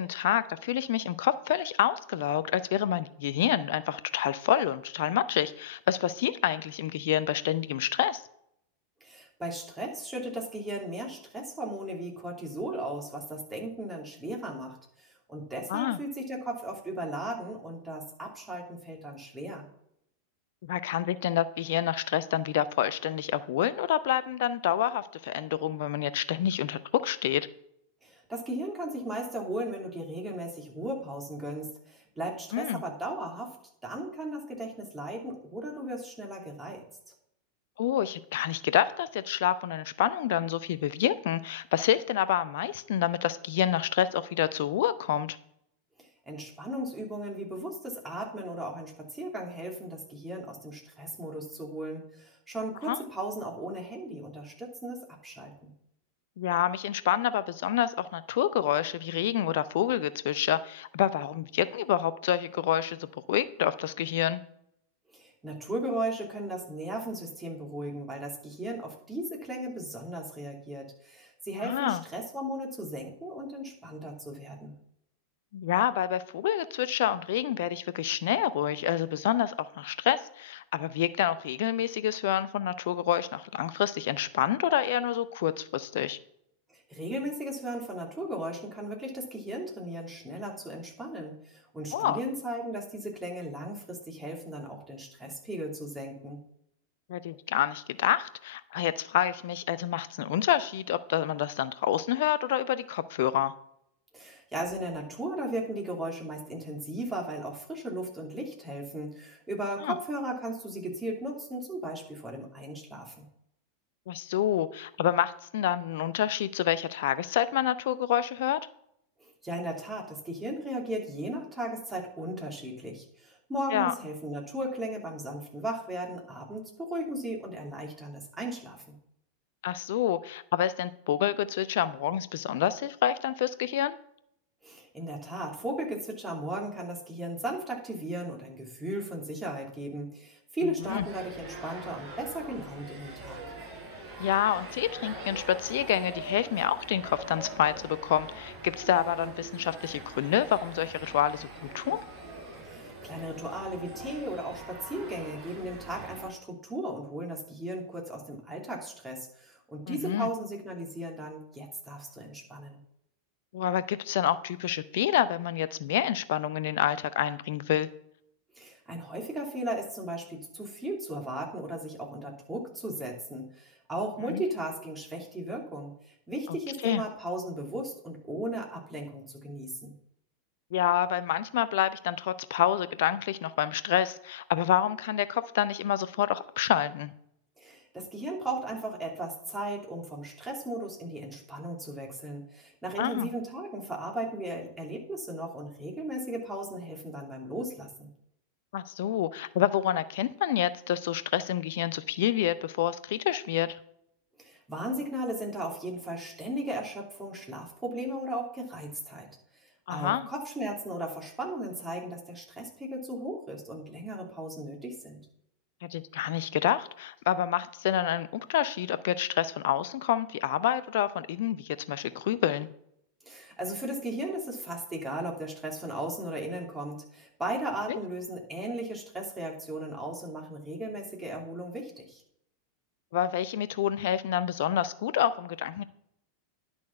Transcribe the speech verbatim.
Tag, da fühle ich mich im Kopf völlig ausgelaugt, als wäre mein Gehirn einfach total voll und total matschig. Was passiert eigentlich im Gehirn bei ständigem Stress? Bei Stress schüttet das Gehirn mehr Stresshormone wie Cortisol aus, was das Denken dann schwerer macht. Und deshalb Ah, fühlt sich der Kopf oft überladen und das Abschalten fällt dann schwer. aber kann sich denn das Gehirn nach Stress dann wieder vollständig erholen oder bleiben dann dauerhafte Veränderungen, wenn man jetzt ständig unter Druck steht? Das Gehirn kann sich meist erholen, wenn du dir regelmäßig Ruhepausen gönnst. Bleibt Stress Hm. aber dauerhaft, dann kann das Gedächtnis leiden oder du wirst schneller gereizt. Oh, ich hätte gar nicht gedacht, dass jetzt Schlaf und Entspannung dann so viel bewirken. Was hilft denn aber am meisten, damit das Gehirn nach Stress auch wieder zur Ruhe kommt? Entspannungsübungen wie bewusstes Atmen oder auch ein Spaziergang helfen, das Gehirn aus dem Stressmodus zu holen. Schon kurze Aha. Pausen auch ohne Handy unterstützen das Abschalten. Ja, mich entspannen aber besonders auch Naturgeräusche wie Regen oder Vogelgezwitscher. Aber warum wirken überhaupt solche Geräusche so beruhigend auf das Gehirn? Naturgeräusche können das Nervensystem beruhigen, weil das Gehirn auf diese Klänge besonders reagiert. Sie helfen, Ah, Stresshormone zu senken und entspannter zu werden. ja, weil bei Vogelgezwitscher und Regen werde ich wirklich schnell ruhig, also besonders auch nach Stress. Aber wirkt dann auch regelmäßiges Hören von Naturgeräuschen auch langfristig entspannt oder eher nur so kurzfristig? Regelmäßiges Hören von Naturgeräuschen kann wirklich das Gehirn trainieren, schneller zu entspannen. Und Oh, Studien zeigen, dass diese Klänge langfristig helfen, dann auch den Stresspegel zu senken. hätte ich gar nicht gedacht. Aber jetzt frage ich mich, also macht es einen Unterschied, ob da man das dann draußen hört oder über die Kopfhörer? Ja, also in der Natur, da wirken die Geräusche meist intensiver, weil auch frische Luft und Licht helfen. Über Ah. Kopfhörer kannst du sie gezielt nutzen, zum Beispiel vor dem Einschlafen. Ach so, aber macht es denn dann einen Unterschied, zu welcher Tageszeit man Naturgeräusche hört? Ja, in der Tat, das Gehirn reagiert je nach Tageszeit unterschiedlich. Morgens Ja. helfen Naturklänge beim sanften Wachwerden, abends beruhigen sie und erleichtern das Einschlafen. Ach so, aber ist denn Vogelgezwitscher morgens besonders hilfreich dann fürs Gehirn? In der Tat, Vogelgezwitscher am Morgen kann das Gehirn sanft aktivieren und ein Gefühl von Sicherheit geben. Viele Mhm. starten dadurch entspannter und besser gelaunt in den Tag. Ja, und Tee trinken und Spaziergänge, die helfen mir auch, den Kopf dann frei zu bekommen. Gibt es da aber dann wissenschaftliche Gründe, warum solche Rituale so gut tun? Kleine Rituale wie Tee oder auch Spaziergänge geben dem Tag einfach Struktur und holen das Gehirn kurz aus dem Alltagsstress. Und diese Mhm. Pausen signalisieren dann, jetzt darfst du entspannen. Oh, aber gibt es dann auch typische Fehler, wenn man jetzt mehr Entspannung in den Alltag einbringen will? Ein häufiger Fehler ist zum Beispiel zu viel zu erwarten oder sich auch unter Druck zu setzen. Auch Mhm. Multitasking schwächt die Wirkung. Wichtig ist Okay. immer, Pausen bewusst und ohne Ablenkung zu genießen. Ja, weil manchmal bleibe ich dann trotz Pause gedanklich noch beim Stress. Aber warum kann der Kopf dann nicht immer sofort auch abschalten? Das Gehirn braucht einfach etwas Zeit, um vom Stressmodus in die Entspannung zu wechseln. Nach Ah, intensiven Tagen verarbeiten wir Erlebnisse noch und regelmäßige Pausen helfen dann beim Loslassen. ach so. Aber woran erkennt man jetzt, dass so Stress im Gehirn zu viel wird, bevor es kritisch wird? Warnsignale sind da auf jeden Fall ständige Erschöpfung, Schlafprobleme oder auch Gereiztheit. Auch Aha. Kopfschmerzen oder Verspannungen zeigen, dass der Stresspegel zu hoch ist und längere Pausen nötig sind. Hätte ich gar nicht gedacht. Aber macht es denn dann einen Unterschied, ob jetzt Stress von außen kommt, wie Arbeit oder von innen, wie jetzt zum Beispiel Grübeln? Also für das Gehirn ist es fast egal, ob der Stress von außen oder innen kommt. Beide Arten Wirklich? lösen ähnliche Stressreaktionen aus und machen regelmäßige Erholung wichtig. Aber welche Methoden helfen dann besonders gut auch, um Gedanken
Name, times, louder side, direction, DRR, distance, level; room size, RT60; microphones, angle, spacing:
voice 1, 0.0-8.2 15.7-16.0 20.6-27.5 32.5-32.8 37.8-45.4 52.9-53.0 56.4-64.4 71.6-72.0 75.5-86.2 91.9-92.2 97.1-103.5 109.8-109.9 114.1-118.6 123.7-123.9 129.6-134.0 140.9-141.1 144.2-152.0 159.9-160.3 163.5-167.9 174.3-174.4 176.8-177.0 180.7-187.1 193.0-193.3 198.7-203.8 209.9-210.3 215.8-222.7 227.9-228.0 233.1-235.8, left 11 dB, 55° left, 16 dB, 0.5 m, -28 dB
voice 2, 9.0-19.7 28.0-33.6 33.8-36.8 46.3-55.7 65.1-74.7 86.7-96.4 104.1-113.3 119.4-128.9 134.6-143.4 152.6-162.8 168.6-175.9 176.3-179.9 187.6-198.1 204.4-209.3 209.6-215.2 223.3-232.2, right 1 dB, 10° right, -1 dB, 2.8 m, -36 dB
sound 1, 140.8-156.3, right 1 dB, 40° right, 4.3 m, -43 dB
10.5 x 6.2 x 5.7 m, 0.73 s
figure-of-eight pair, 90°, 0 cm